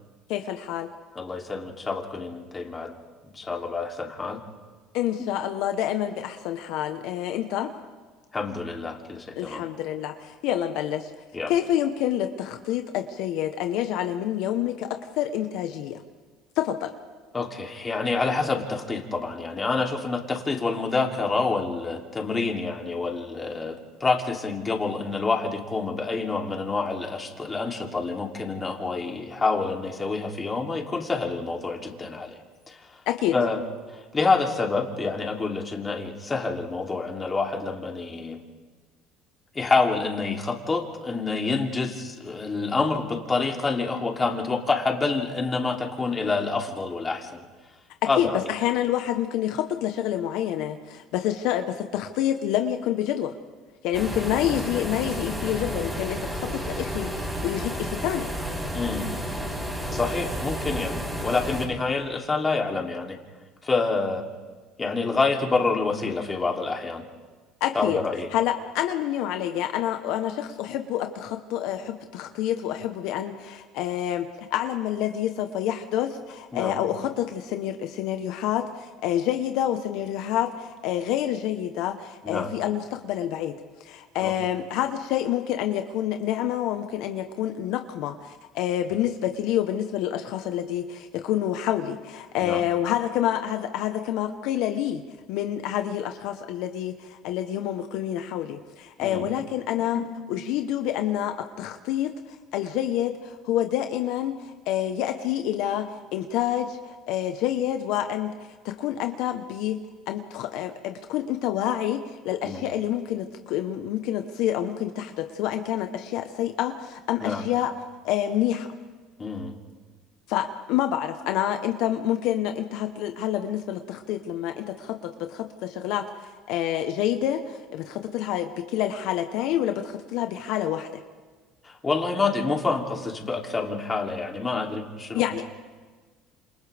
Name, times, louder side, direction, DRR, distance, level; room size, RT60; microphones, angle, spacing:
voice 1, 0.3-0.9 4.9-7.7 9.4-11.1 11.5-14.9 15.2-16.0 16.6-16.9 33.1-33.3 48.2-53.3 53.8-58.3 67.6-68.0 68.3-83.5 83.8-95.0 95.3-100.0 100.3-105.8 106.1-109.8 110.1-117.7 118.0-118.7 120.3-126.0 126.5-131.0 135.1-135.5, left 11 dB, 75° left, 6 dB, 1.1 m, -28 dB
voice 2, 1.1-3.0 3.3-4.4 8.3-9.6 11.3-11.5 17.3-32.4 32.7-32.8 33.3-33.6 33.9-38.4 39.5-47.4 48.1-48.4 58.7-59.1 59.9-63.2 63.6-64.2 64.8-67.0 67.7-68.3 76.5-76.8 82.2-82.5 84.2-84.3 92.4-92.6 99.0-99.2 99.9-100.1 112.4-112.6 117.2-117.4 119.2-119.5 131.6-135.2, left 4 dB, 25° left, 1 dB, 3.1 m, -27 dB
sound 1, 53.9-61.7, equal, 5° right, 6.7 m, -31 dB
28.0 x 27.5 x 3.5 m, 1.4 s
supercardioid pair, 95°, 0 cm